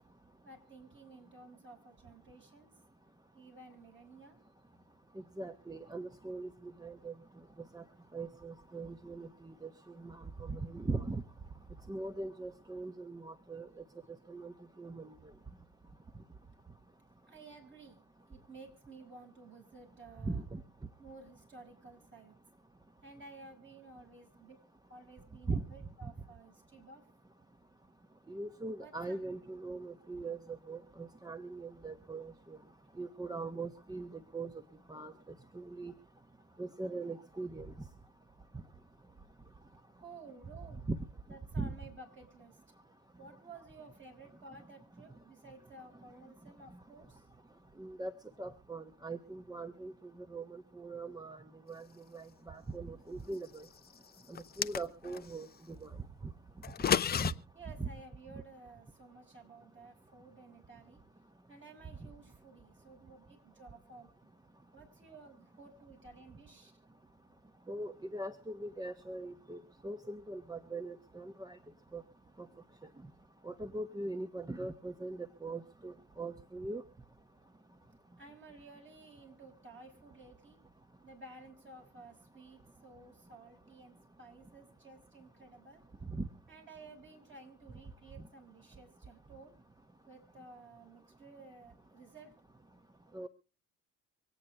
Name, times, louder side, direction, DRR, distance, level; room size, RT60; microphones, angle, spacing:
voice 1, 0.4-2.7 3.3-4.4 17.3-18.0 18.3-20.4 21.0-22.4 23.0-24.6 24.9-27.1 28.8-29.2 40.0-40.9 41.3-42.6 43.2-47.2 57.5-61.0 61.5-64.1 64.7-66.7 78.2-80.6 81.0-85.8 86.5-89.6 90.1-92.3, right 3 dB, 30° right, 0 dB, 5.9 m, -54 dB
voice 2, 5.4-7.1 7.7-7.8 8.1-9.7 10.0-11.2 11.9-13.7 14.3-14.5 14.8-15.1 20.2-20.6 25.5-25.6 28.3-32.6 33.0-34.5 34.9-35.1 35.5-35.9 36.6-37.7 40.9-41.0 41.6-41.7 47.8-48.1 48.4-51.4 51.7-51.8 52.1-53.6 54.6-55.5 55.8-55.9 57.2-57.3 57.8-57.9 67.7-71.6 71.9-72.0 73.4-76.8 86.1-86.3 93.1-93.3, right 3 dB, 10° right, 8 dB, 1.0 m, -40 dB
sound 1, 54.3-55.3 56.6-57.3, left 8 dB, 25° left, 0.6 m, -31 dB
24.5 x 8.8 x 3.3 m, 0.34 s
hypercardioid pair, 60°, 37 cm